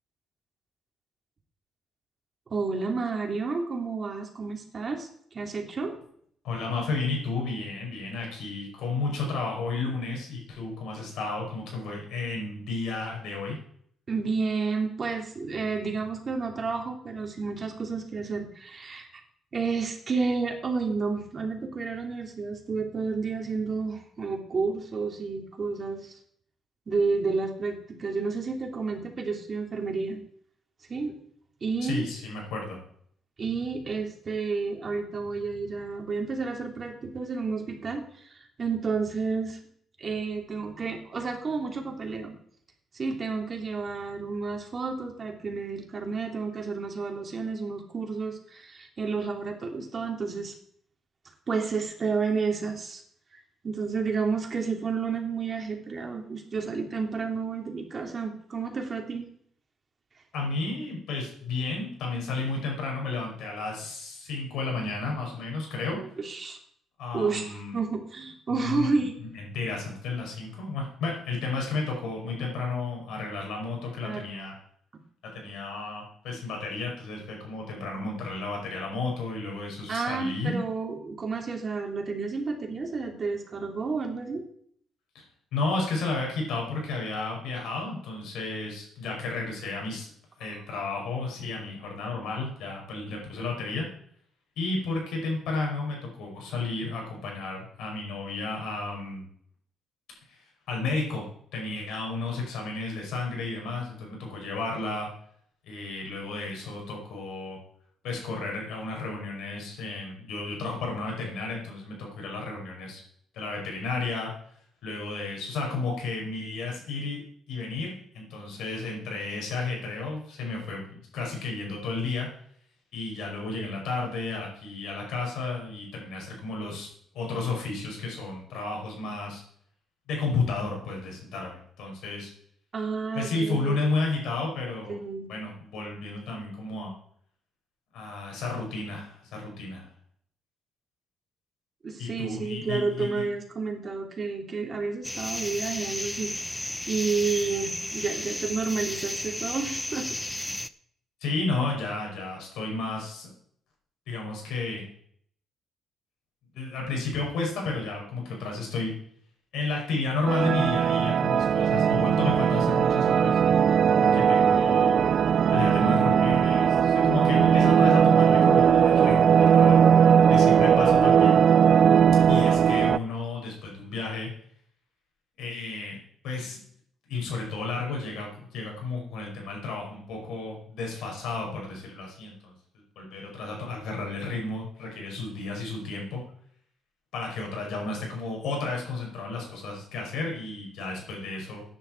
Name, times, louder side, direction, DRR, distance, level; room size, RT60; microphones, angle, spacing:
voice 1, 2.5-5.9 14.1-19.2 19.5-26.2 26.9-30.2 30.9-31.2 31.6-32.1 33.4-39.6 40.0-42.4 42.9-50.5 51.5-53.0 53.3-59.2 65.9-66.6 67.1-69.2 74.0-74.4 74.9-75.0 79.9-84.4 132.7-133.8 134.9-135.3 141.8-146.3 146.9-150.1, right 4 dB, 40° right, 3 dB, 2.7 m, -31 dB
voice 2, 6.4-13.6 31.8-32.8 60.3-66.0 67.0-67.7 68.5-68.9 69.3-74.5 75.3-80.6 85.5-90.1 90.4-93.9 94.6-99.3 100.7-101.2 101.5-105.1 105.7-107.6 108.0-113.0 113.3-114.3 114.8-117.2 117.5-122.3 122.9-126.9 127.1-129.4 130.1-132.3 133.1-135.0 135.3-136.9 137.9-139.9 142.0-143.2 151.2-153.3 154.1-154.9 156.5-158.9 159.5-163.4 164.0-165.0 165.5-169.8 170.3-171.4 172.3-174.3 175.4-176.0 176.2-176.6 177.1-182.5 183.0-186.2 187.1-191.6, left 3 dB, 85° left, 0 dB, 5.7 m, -32 dB
sound 1, 145.0-150.7, left 1 dB, 10° left, 0.6 m, -33 dB
sound 2, 160.3-173.0, right 7 dB, 60° right, 0.4 m, -19 dB
14.0 x 10.0 x 4.5 m, 0.64 s
cardioid pair, 90°, 0 cm